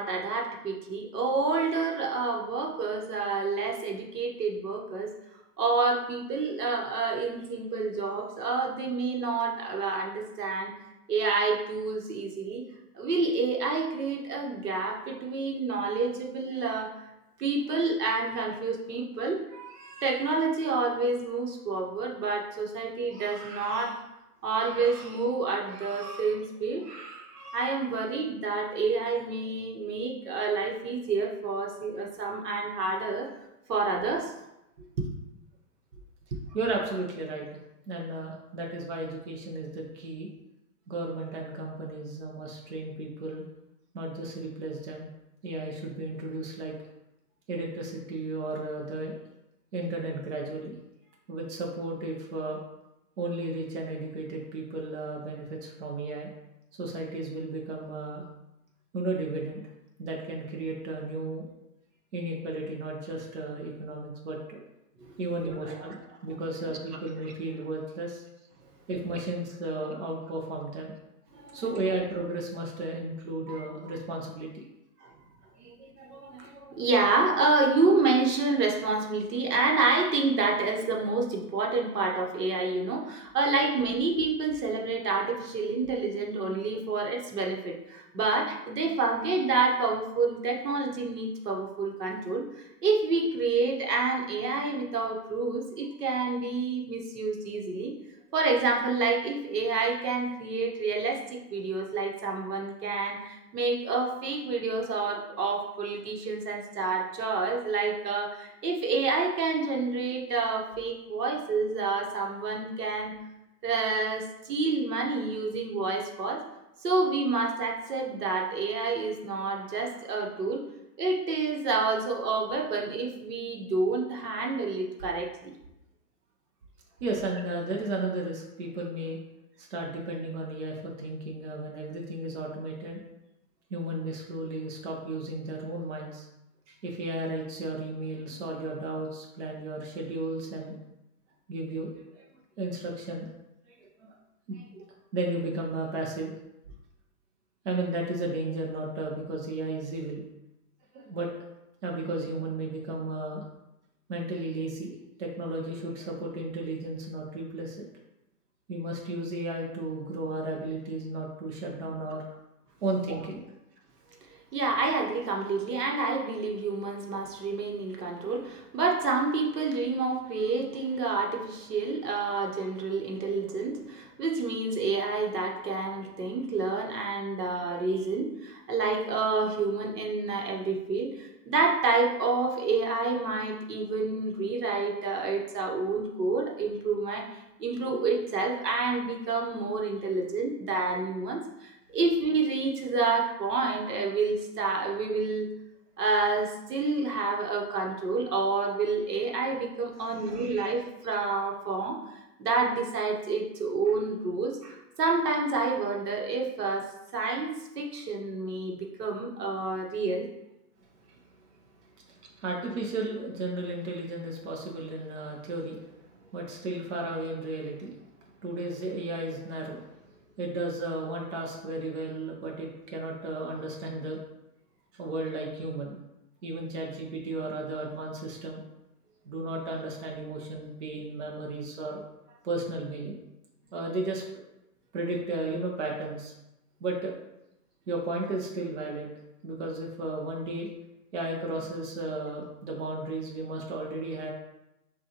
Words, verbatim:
adapt quickly. Older uh, workers, uh, less educated workers, or people uh, uh, in simple jobs, uh, they may not uh, understand A I tools easily. Will A I create a gap between knowledgeable uh, people and confused people? Technology always moves forward, but society does not always move at the same speed. I am worried that A I may make uh, life easier for si- uh, some and harder for others. You're absolutely right. And uh, that is why education is the key. Government and companies uh, must train people, not just replace them. A I should be introduced like electricity or uh, the internet gradually, with support if uh, only rich and educated people uh, benefits from A I. Societies will become uh, you know dividend that can create a new inequality, not just uh, economics but even emotional, because uh, people may feel worthless if machines uh, outperform them. So A I progress must uh, include uh, responsibility. Yeah, uh, you mentioned responsibility, and I think that is the most important part of A I. You know, uh, like many people celebrate artificial intelligence only for its benefit, but they forget that powerful technology needs powerful control. If we create an A I without rules, it can be misused easily. For example, like if A I can create realistic videos, like someone can make uh, fake videos or of politicians and start chores, like uh, if AI can generate uh, fake voices, uh, someone can uh, steal money using voice calls. So we must accept that AI is not just a tool, it is also a weapon if we don't handle it correctly. Yes, and uh, there is another risk. People may start depending on A I for thinking. Uh, when everything is automated, human may slowly stop using their own minds. If A I writes your email, solve your doubts, plan your schedules, and give you instruction, then you become uh, passive. I mean, that is a danger, not uh, because A I is evil, but uh, because human may become uh, mentally lazy. Technology should support intelligence, not replace it. We must use A I to grow our abilities, not to shut down our own thinking. Yeah, I agree completely, and I believe humans must remain in control. But some people dream of creating uh, artificial uh, general intelligence, which means A I that can think, learn, and uh, reason like a human in uh, every field. That type of A I might even rewrite uh, its uh, own code, improve, my, improve itself, and become more intelligent than humans. If we reach that point, uh, we'll start we will uh, still have a control, or will AI become a new life fra- form that decides its own rules? Sometimes I wonder if uh, science fiction may become uh, real. Artificial general intelligence is possible in uh, theory, but still far away in reality. Today's A I is narrow. It does uh, one task very well, but it cannot uh, understand the world like human. Even ChatGPT or other advanced system do not understand emotion, pain, memories, or personal meaning. Uh, they just predict, uh, you know, patterns. But uh, your point is still valid, because if uh, one day A I crosses uh, the boundaries, we must already have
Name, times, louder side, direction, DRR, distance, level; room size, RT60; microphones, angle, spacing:
voice 1, 0.0-5.1 5.6-10.7 11.1-12.6 12.9-17.0 17.4-24.0 24.4-33.3 33.7-34.3 34.8-35.1 65.0-65.2 65.5-65.9 71.3-71.6 73.5-73.6 75.0-75.1 75.6-97.9 98.3-113.1 113.6-116.4 116.8-120.6 121.0-125.5 164.5-187.3 187.6-195.5 196.0-206.9 207.1-210.3, right 3 dB, 85° right, 1 dB, 1.1 m, -29 dB
voice 2, 36.5-37.5 37.9-40.3 40.9-43.4 43.9-45.1 45.4-46.7 47.5-49.2 49.7-50.8 51.3-52.6 53.2-56.3 56.8-58.2 58.9-59.6 60.0-61.4 62.1-64.6 65.2-68.2 68.9-70.9 71.5-74.6 127.0-129.2 129.6-133.0 133.7-136.3 136.7-140.8 141.5-142.2 142.6-143.3 143.7-144.1 144.5-144.9 145.1-146.3 147.6-150.2 150.9-151.3 151.8-153.4 154.1-154.9 155.2-157.8 158.7-162.2 162.8-163.4 200.0-200.5 212.1-215.9 216.2-218.0 218.4-219.8 220.4-224.2 224.9-226.0 226.4-228.6 229.2-232.0 232.3-233.2 233.7-234.2 234.9-236.3 236.8-237.1 237.9-239.1 239.4-240.7 241.1-244.3, right 2 dB, 50° right, -1 dB, 0.8 m, -34 dB
6.4 x 2.5 x 2.9 m, 0.90 s
hypercardioid pair, 175°, 46 cm